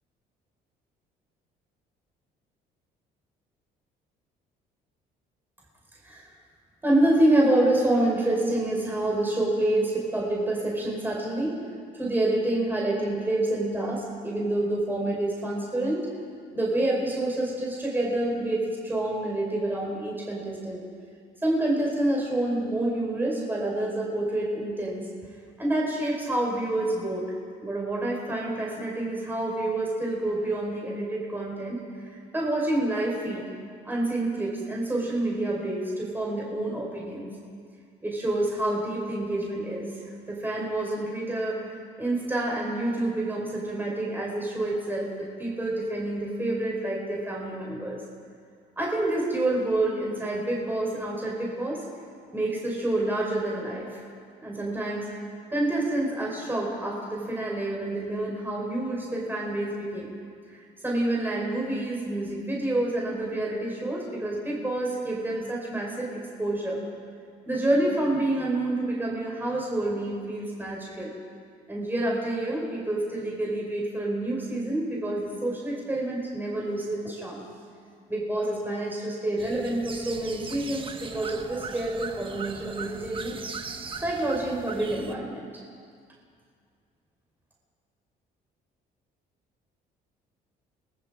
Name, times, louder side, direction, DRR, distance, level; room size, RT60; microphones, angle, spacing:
voice 1, 6.8-11.6 11.9-16.1 16.5-20.8 21.4-25.1 25.6-27.2 27.6-33.4 33.8-37.3 38.0-48.0 48.8-51.8 52.3-54.0 54.4-55.2 55.5-60.1 60.5-66.8 67.5-71.1 71.7-77.4 78.1-83.3 84.0-85.5, right 1 dB, 10° right, -3 dB, 4.9 m, -28 dB
sound 1, 79.4-85.1, right 5 dB, 30° right, 1.3 m, -39 dB
26.0 x 20.0 x 5.0 m, 2.2 s
cardioid pair, 110°, 17 cm